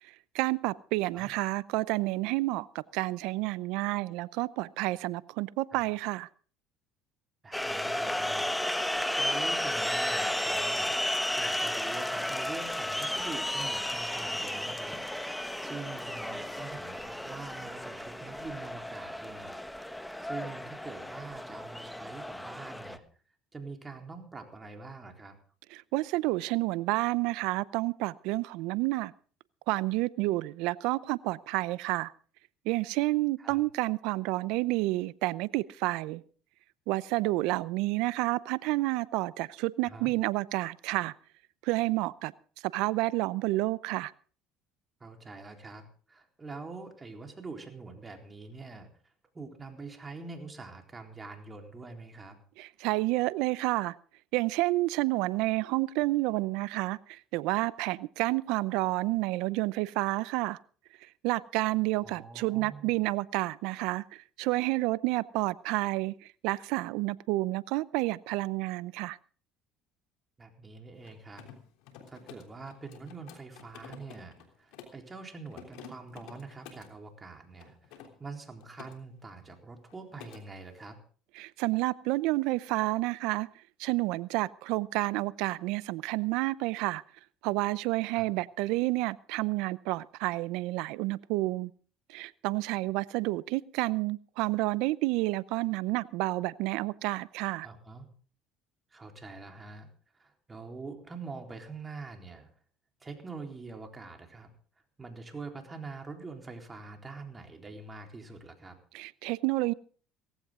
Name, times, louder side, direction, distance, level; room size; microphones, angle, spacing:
voice 1, 0.3-6.3 25.7-29.1 29.7-32.1 32.7-36.2 36.9-41.1 41.6-42.3 42.7-44.1 52.6-53.9 54.3-60.6 61.2-66.1 66.4-69.2 81.4-83.5 83.8-87.0 87.4-91.7 92.1-97.7 108.9-109.7, right 20 dB, 75° right, 0.6 m, -30 dB
voice 2, 7.4-8.5 9.2-11.0 11.4-15.0 15.6-19.6 20.2-23.0 23.5-25.4 33.4-33.6 39.8-40.1 45.0-48.9 49.3-52.4 62.0-63.0 70.4-71.4 72.1-81.0 88.1-88.3 97.6-98.1 98.9-99.9 100.1-102.5 103.0-104.5 105.0-108.8, right 4 dB, 25° right, 4.0 m, -45 dB
sound 1, 7.5-23.0, left 1 dB, 5° left, 1.2 m, -33 dB
Mechanisms, 70.9-75.0 75.5-76.9 77.6-78.9 79.2-79.6 79.9-80.4, left 7 dB, 75° left, 3.2 m, -50 dB
18.0 x 15.5 x 3.8 m
supercardioid pair, 85°, 0 cm